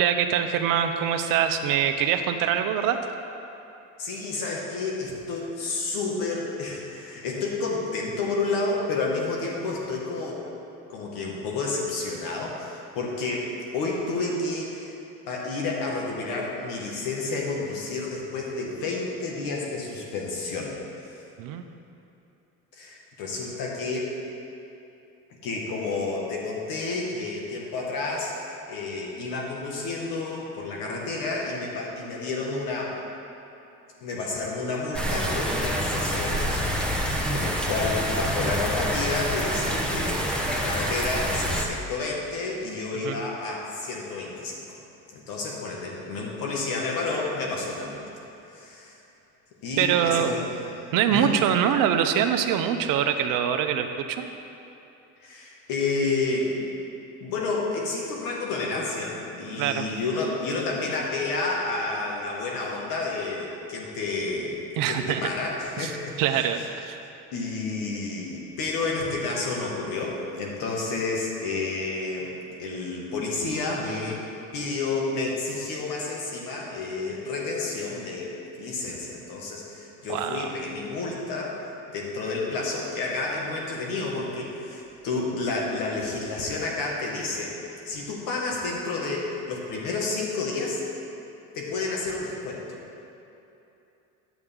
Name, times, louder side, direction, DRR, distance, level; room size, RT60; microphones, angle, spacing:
voice 1, 0.0-3.0 21.4-21.6 43.0-43.2 49.8-50.3 50.9-54.3 59.6-59.9 64.8-65.2 65.8-65.9 66.2-67.0 80.1-80.5, right 9 dB, 70° right, 7 dB, 0.7 m, -24 dB
voice 2, 4.0-10.4 10.9-14.9 15.3-20.7 21.1-21.2 22.8-24.1 25.4-33.0 34.0-44.6 45.1-48.1 48.5-49.0 49.6-50.4 50.8-51.3 55.2-56.7 57.2-64.6 64.9-66.7 67.3-72.3 72.6-74.2 74.5-81.6 81.9-87.5 87.9-90.8 91.5-92.8, left 3 dB, 75° left, -2 dB, 2.0 m, -30 dB
sound 1, 34.9-41.6, equal, 5° left, 1.0 m, -27 dB
11.0 x 8.0 x 3.7 m, 2.8 s
supercardioid pair, 100°, 34 cm